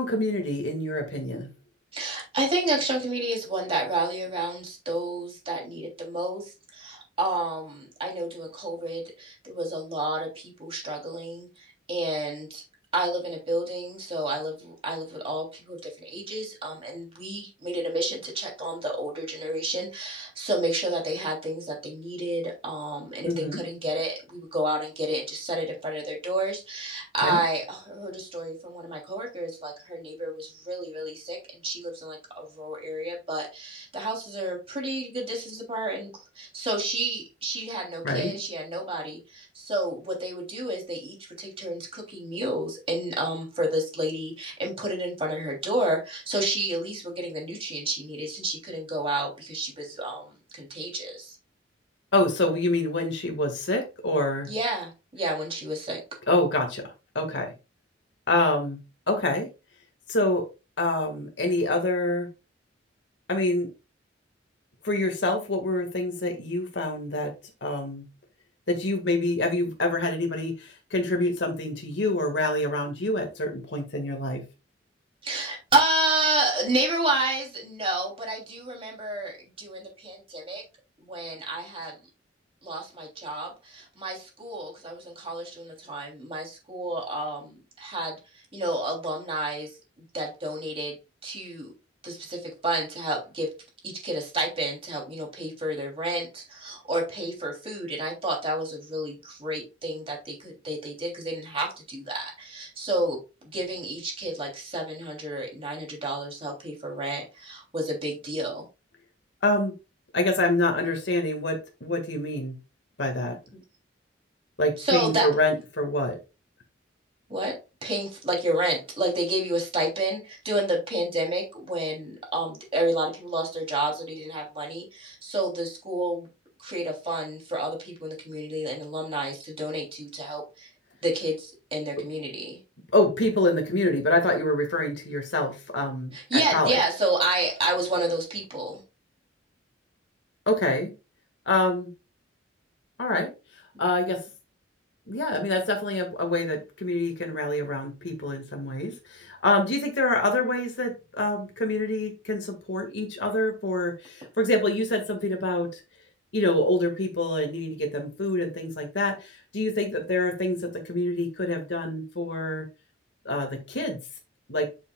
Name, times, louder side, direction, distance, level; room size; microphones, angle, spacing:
voice 1, 0.0-1.5 23.2-23.6 27.2-27.4 38.0-38.4 52.1-54.5 56.3-56.8 57.2-57.5 58.3-58.8 59.1-59.5 60.1-60.5 60.8-62.3 63.3-63.7 64.8-67.3 67.6-68.1 68.7-74.4 109.4-109.7 110.1-112.6 113.0-113.4 114.6-116.2 132.9-136.8 140.5-140.9 141.5-141.9 143.0-143.3 143.8-144.2 145.1-155.8 156.3-162.6 163.3-164.0 164.5-164.7, left 2 dB, 70° left, 1.8 m, -26 dB
voice 2, 1.9-12.6 12.9-31.4 31.6-51.4 54.5-56.0 75.2-80.6 81.1-82.0 82.6-89.8 90.1-91.0 91.2-91.7 92.0-93.5 93.8-108.6 113.5-113.6 114.8-115.3 117.3-126.3 126.6-130.7 131.0-132.6 136.1-138.8, right 1 dB, 30° right, 3.1 m, -30 dB
8.8 x 6.7 x 2.3 m
head